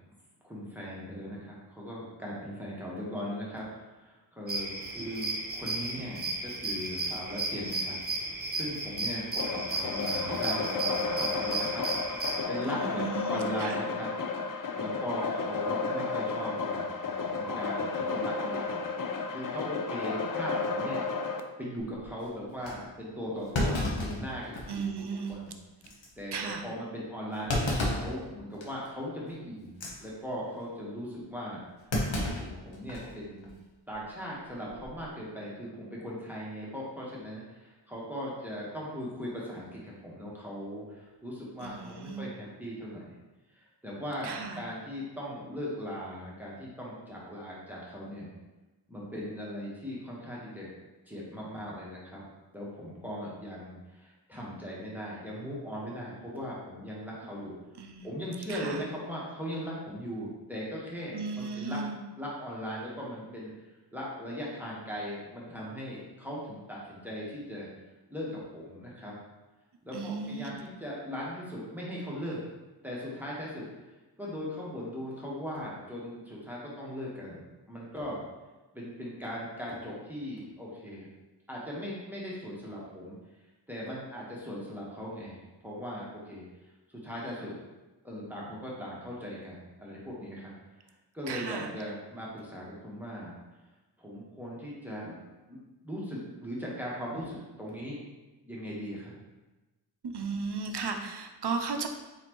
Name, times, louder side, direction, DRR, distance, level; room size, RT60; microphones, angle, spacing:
voice 1, 0.4-3.7 4.0-8.0 8.5-11.8 12.5-14.1 14.8-18.8 19.3-21.0 21.6-25.5 26.2-29.7 30.0-31.6 32.4-33.5 33.9-43.1 43.5-48.3 48.9-50.7 51.1-52.2 52.5-57.5 58.0-61.8 62.2-67.7 68.1-69.2 69.8-72.5 72.8-73.6 74.2-78.2 78.7-81.1 81.5-83.2 83.7-85.4 85.6-86.4 87.0-87.6 88.0-90.5 91.1-93.4 94.0-95.2 95.5-95.6 95.8-98.0 98.4-99.1, equal, 5° right, -6 dB, 1.2 m, -39 dB
sound 1, 4.5-12.4, right 2 dB, 20° right, 0.7 m, -34 dB
sound 2, 9.4-21.4, left 4 dB, 50° left, 0.4 m, -32 dB
voice 2, 12.6-13.8 24.7-25.4 26.3-26.7 41.6-42.3 44.2-44.6 57.8-58.1 58.5-58.9 61.1-62.0 69.9-70.6 91.3-91.9 100.0-101.9, right 4 dB, 65° right, 5 dB, 0.6 m, -35 dB
Thump thud, 22.0-22.1 22.6-22.8 23.5-24.9 25.3-25.4 25.8-26.1 27.5-28.2 28.6-28.9 29.7-30.0 31.9-33.1 33.4-33.5 34.7-35.0, left 1 dB, 85° left, 0.8 m, -31 dB
4.3 x 3.9 x 3.0 m, 1.1 s
wide cardioid pair, 55°, 44 cm